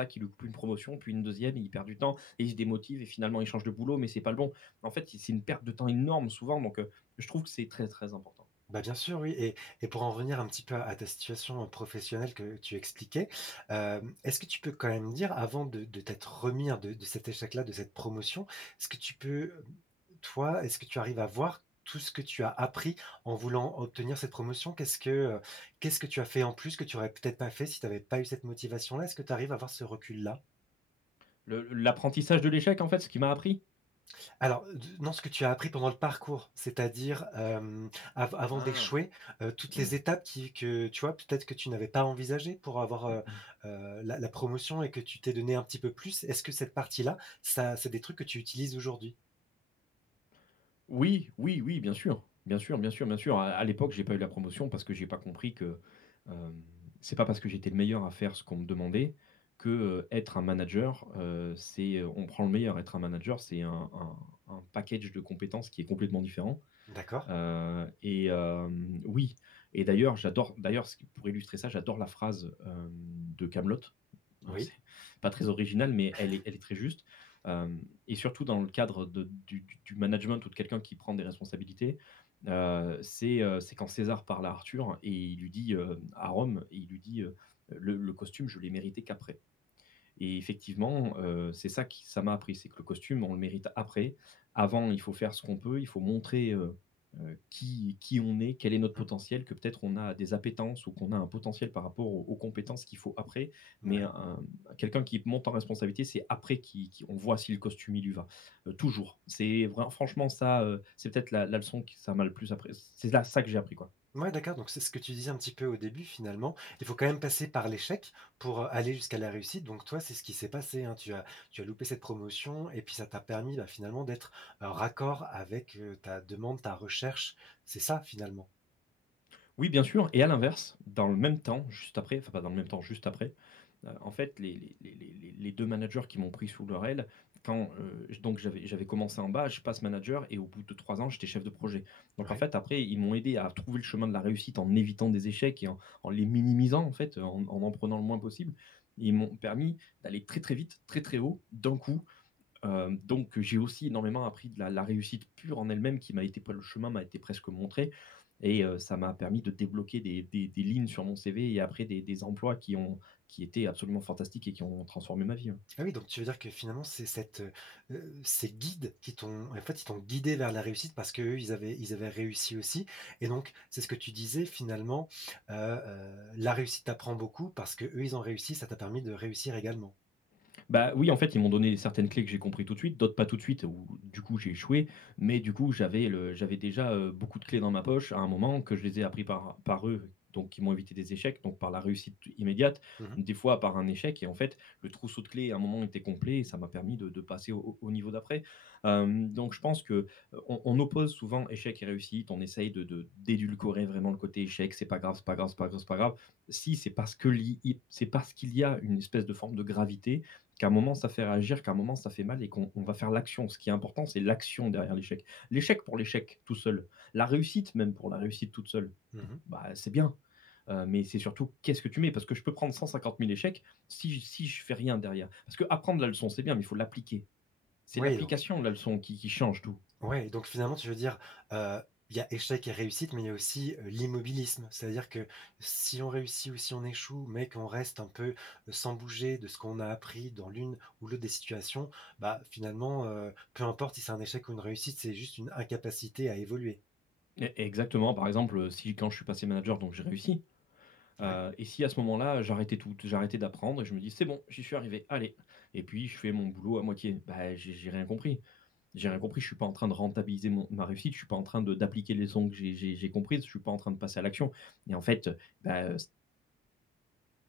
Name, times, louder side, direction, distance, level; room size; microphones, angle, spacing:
voice 1, 0.0-6.9 7.2-8.2 31.5-33.6 38.5-38.9 39.8-39.9 50.9-52.2 52.5-59.1 59.6-66.6 67.3-73.8 74.4-74.7 75.0-87.3 87.7-89.1 90.2-96.7 97.1-113.9 129.6-142.0 142.3-152.0 152.6-165.6 180.7-190.1 190.3-216.2 216.5-218.9 219.5-220.1 220.4-223.5 223.9-227.2 227.9-229.8 247.4-250.4 250.8-258.4 258.9-266.1, left 7 dB, 45° left, 0.7 m, -33 dB
voice 2, 8.7-19.8 20.2-21.6 21.9-30.4 34.1-49.1 66.9-67.3 74.5-74.7 76.1-76.4 99.0-99.1 103.8-104.1 114.1-128.4 142.2-142.4 165.8-179.9 193.0-193.2 219.1-219.4 227.9-228.3 230.0-231.8 232.1-246.8 251.2-251.4, right 1 dB, 5° right, 0.5 m, -36 dB
3.1 x 2.2 x 2.6 m
cardioid pair, 90°, 20 cm